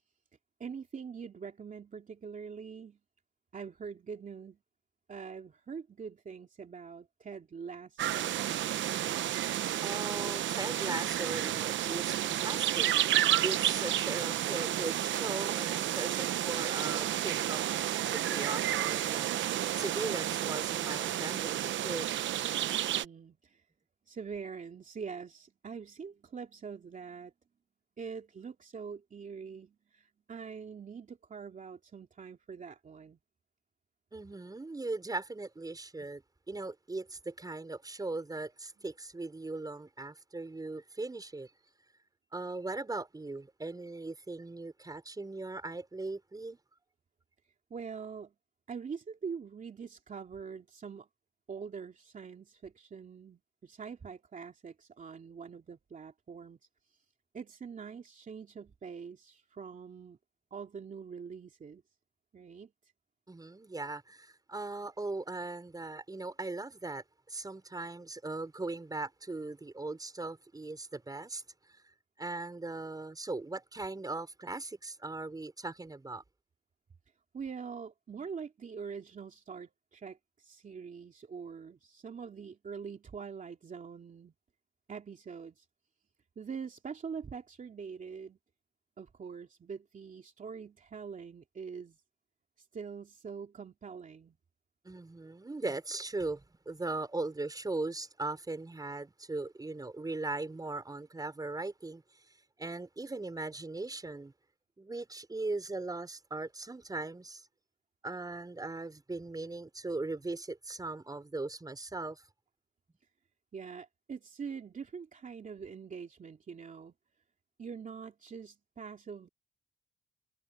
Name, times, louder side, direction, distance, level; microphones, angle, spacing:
voice 1, 0.6-3.0 3.5-4.6 5.1-8.4 22.9-23.7 24.1-27.3 28.0-33.2 47.7-48.3 48.7-51.1 51.5-56.6 56.9-57.0 57.3-60.2 60.5-61.8 62.3-62.7 77.3-84.3 84.9-85.7 86.4-88.4 89.0-92.0 92.6-94.4 113.5-116.9 117.6-119.3, right 6 dB, 40° right, 2.7 m, -44 dB
sound 1, 8.0-23.0, right 12 dB, 70° right, 0.9 m, -31 dB
voice 2, 9.8-12.9 13.4-17.6 18.1-19.3 19.8-22.1 34.1-41.5 42.3-46.6 63.3-71.4 72.2-76.2 94.8-102.0 102.6-104.3 104.8-107.5 108.0-112.3, right 2 dB, 20° right, 5.2 m, -39 dB
cardioid pair, 90°, 20 cm